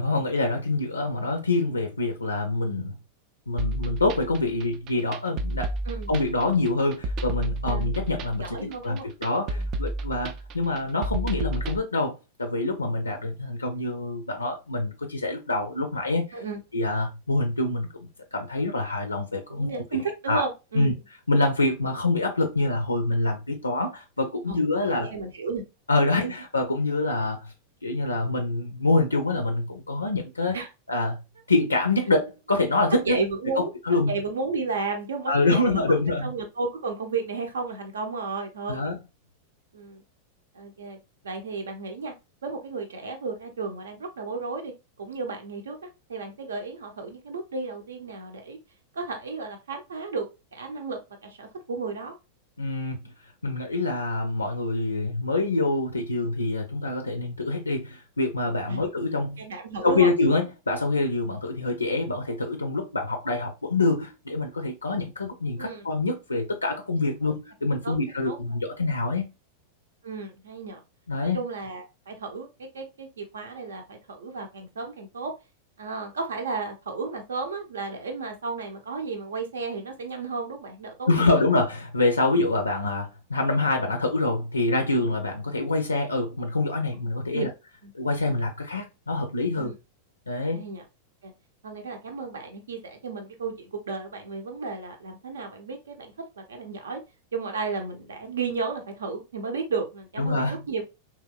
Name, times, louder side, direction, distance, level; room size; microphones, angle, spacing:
voice 1, 0.0-2.9 3.5-5.7 6.1-16.4 16.7-19.8 20.3-20.4 20.7-20.9 21.3-25.2 25.9-27.5 27.8-30.6 30.9-31.2 31.5-33.2 33.9-34.2 35.3-36.4 38.7-39.0 52.6-53.0 53.4-59.5 59.8-69.3 71.1-71.4 81.1-87.5 87.9-89.7 90.3-90.7 100.2-100.7, left 2 dB, 80° left, 0.4 m, -26 dB
sound 1, 3.6-11.8, right 2 dB, 35° right, 0.3 m, -31 dB
voice 2, 8.4-9.1 9.5-9.6 16.3-16.6 19.5-20.9 24.5-25.6 26.1-26.2 30.5-30.7 33.0-33.7 34.1-35.8 36.2-38.8 39.7-40.0 40.5-41.0 41.2-42.1 42.4-48.6 48.9-50.2 50.5-52.2 58.7-58.8 59.4-60.1 65.6-65.8 67.2-67.3 67.8-68.4 70.0-70.8 71.3-75.3 75.8-81.5 82.3-82.4 87.3-87.5 87.8-87.9 89.5-89.7 90.5-90.8 91.2-91.3 91.6-97.0 97.3-100.8, right 4 dB, 70° right, 0.7 m, -33 dB
3.4 x 2.8 x 2.3 m
figure-of-eight pair, 90°, 0 cm